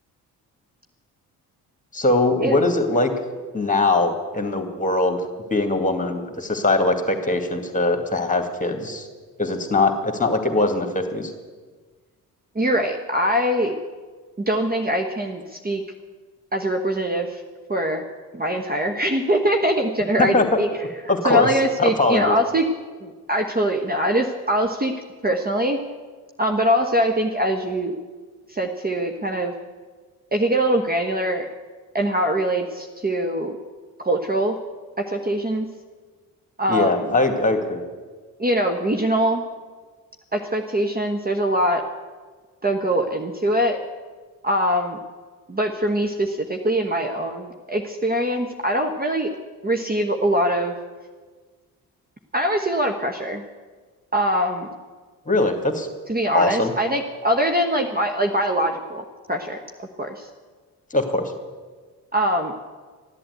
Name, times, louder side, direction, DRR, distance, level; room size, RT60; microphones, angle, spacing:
voice 1, 1.9-3.1 3.5-5.2 5.5-9.1 9.4-11.3 20.2-20.6 21.1-22.4 36.7-37.8 55.3-55.9 56.3-56.7 60.9-61.3, left 2 dB, 15° left, 6 dB, 2.4 m, -21 dB
voice 2, 12.5-13.8 14.4-15.8 16.5-17.4 17.7-18.0 18.3-20.7 21.2-22.6 23.0-24.9 25.2-25.8 26.4-28.0 28.5-29.5 30.3-31.5 31.9-33.6 34.0-34.6 35.0-35.7 36.6-37.1 38.4-39.4 40.3-41.8 42.6-43.8 44.4-45.0 45.5-49.3 49.6-50.7 52.3-53.4 54.1-54.7 56.1-59.6 60.0-60.3 62.1-62.5, right 1 dB, 20° right, 4 dB, 1.3 m, -22 dB
13.5 x 11.5 x 8.2 m, 1.4 s
figure-of-eight pair, 40°, 46 cm